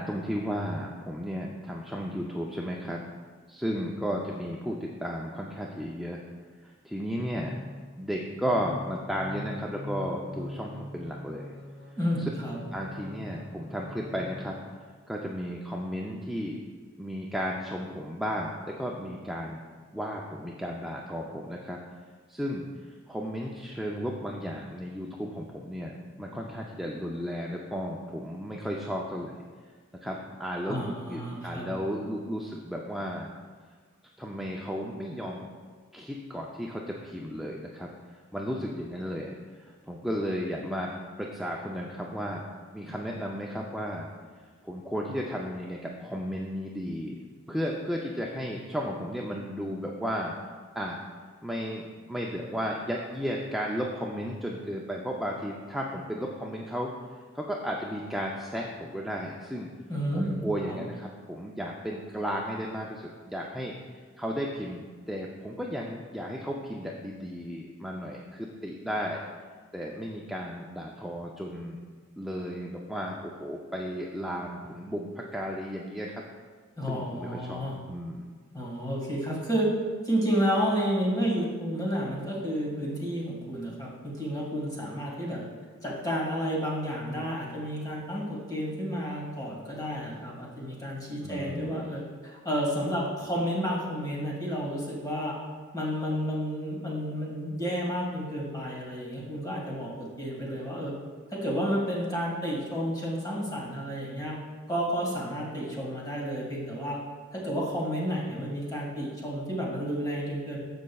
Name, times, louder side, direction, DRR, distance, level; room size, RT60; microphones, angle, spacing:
voice 1, 0.0-3.0 3.5-6.2 6.6-7.5 8.0-11.5 12.2-12.3 12.7-14.6 15.1-16.6 17.0-19.6 19.9-21.8 22.3-29.4 30.0-33.3 34.2-35.5 35.9-37.9 38.3-40.9 41.2-42.5 42.7-44.1 44.6-47.2 47.5-50.3 50.8-51.0 51.4-59.7 60.1-69.2 69.7-71.8 72.2-76.2 76.9-78.3 91.2-91.9, equal, ahead, -2 dB, 0.4 m, -34 dB
sound 1, 7.1-15.0, left 1 dB, 50° left, 0.9 m, -42 dB
voice 2, 12.0-12.6 30.7-31.7 59.9-60.8 76.8-77.8 78.5-79.7 80.0-85.4 85.8-95.3 95.7-100.9 101.3-104.4 104.7-107.0 107.3-110.6, equal, 20° left, -4 dB, 1.7 m, -31 dB
13.5 x 5.3 x 2.3 m, 1.5 s
head